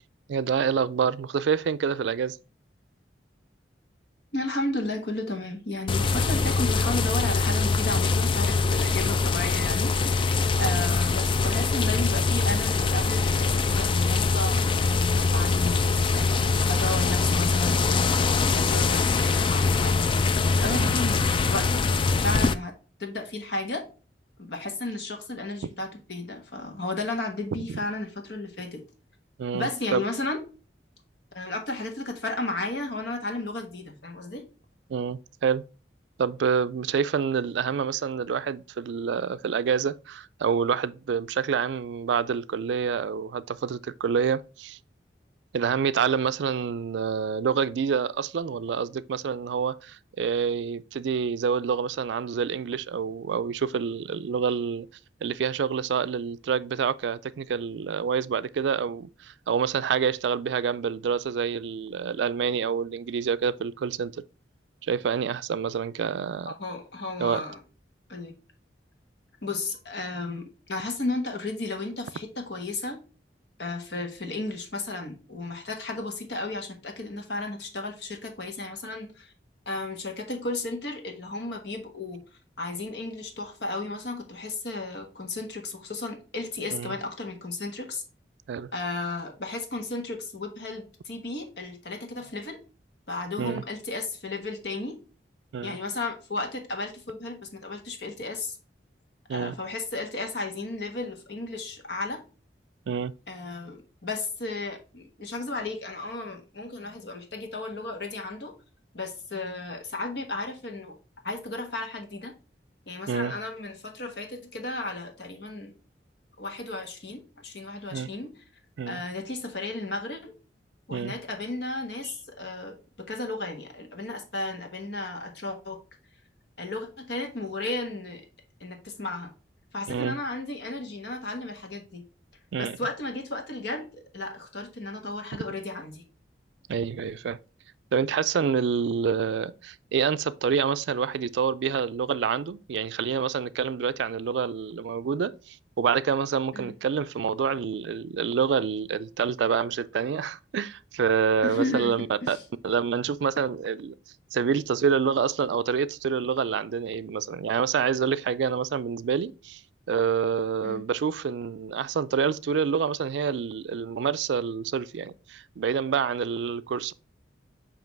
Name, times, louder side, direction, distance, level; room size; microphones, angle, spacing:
voice 1, 0.3-2.4 10.6-10.8 20.7-20.9 29.4-30.0 34.9-35.6 36.2-44.8 45.5-54.9 55.2-64.2 64.8-66.5 67.2-67.4 86.7-87.0 88.5-88.7 93.4-93.6 95.5-95.8 99.3-99.6 102.9-103.1 113.1-113.3 117.9-118.1 118.8-119.0 120.9-121.1 129.9-130.2 132.5-132.8 136.7-137.4 137.9-152.4 152.6-153.9 154.3-159.6 159.9-166.9, right 6 dB, 80° right, 0.3 m, -27 dB
voice 2, 4.3-20.1 20.5-22.7 23.0-23.8 24.4-28.8 29.5-30.4 31.3-34.5 66.5-67.6 68.1-68.3 69.4-73.0 73.6-79.3 79.7-82.2 82.6-88.0 88.7-92.6 93.1-95.0 95.6-98.6 99.3-102.2 103.3-108.5 108.9-111.0 111.2-112.3 112.9-115.7 116.4-118.3 118.9-120.3 120.9-122.8 123.1-125.8 126.6-128.2 128.6-129.3 129.7-132.0 132.6-136.0 146.5-146.7 151.4-152.4 160.6-160.8, left 2 dB, 70° left, 1.3 m, -33 dB
sound 1, 5.9-22.5, left 4 dB, 30° left, 0.3 m, -23 dB
7.3 x 2.9 x 4.5 m
head